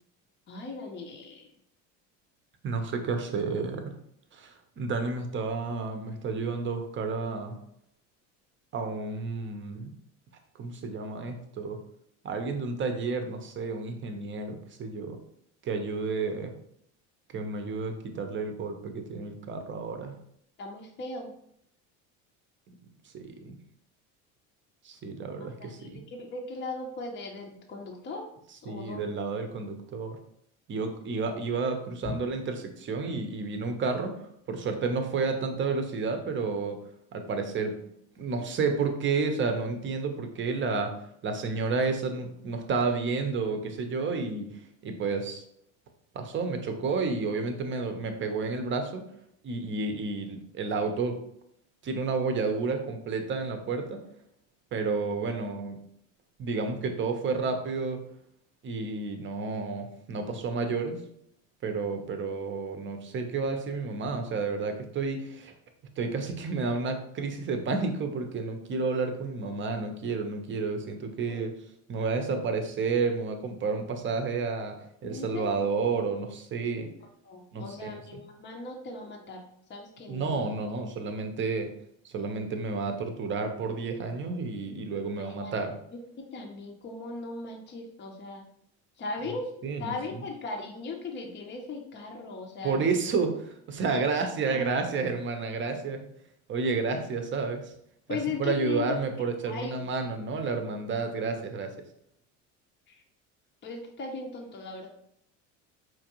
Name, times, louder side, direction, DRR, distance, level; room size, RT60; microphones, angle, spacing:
voice 1, 0.5-1.5 20.6-21.3 25.3-28.3 28.6-29.1 71.3-71.4 72.1-72.2 75.0-75.7 77.2-79.4 79.7-80.5 85.2-85.5 86.3-88.4 89.0-89.5 89.8-92.8 94.5-94.8 98.1-98.9 99.5-99.7 102.9-103.0 103.6-104.9, left 3 dB, 30° left, 2 dB, 0.6 m, -38 dB
voice 2, 2.6-3.9 4.3-7.6 8.7-9.9 10.6-11.8 12.2-15.2 15.6-16.5 17.3-20.1 23.1-23.6 24.8-26.0 28.7-30.2 30.7-36.8 37.1-37.8 38.2-40.9 41.2-45.4 46.1-49.0 49.4-51.2 51.8-54.0 54.7-55.8 56.4-58.0 58.6-61.0 61.6-65.5 66.0-71.5 71.9-74.8 75.0-76.9 77.5-78.2 80.1-81.7 82.0-85.7 89.6-90.2 92.6-96.0 96.5-97.7 98.1-101.7, right 4 dB, 30° right, 6 dB, 0.7 m, -31 dB
4.5 x 2.5 x 2.9 m, 0.71 s
supercardioid pair, 100°, 37 cm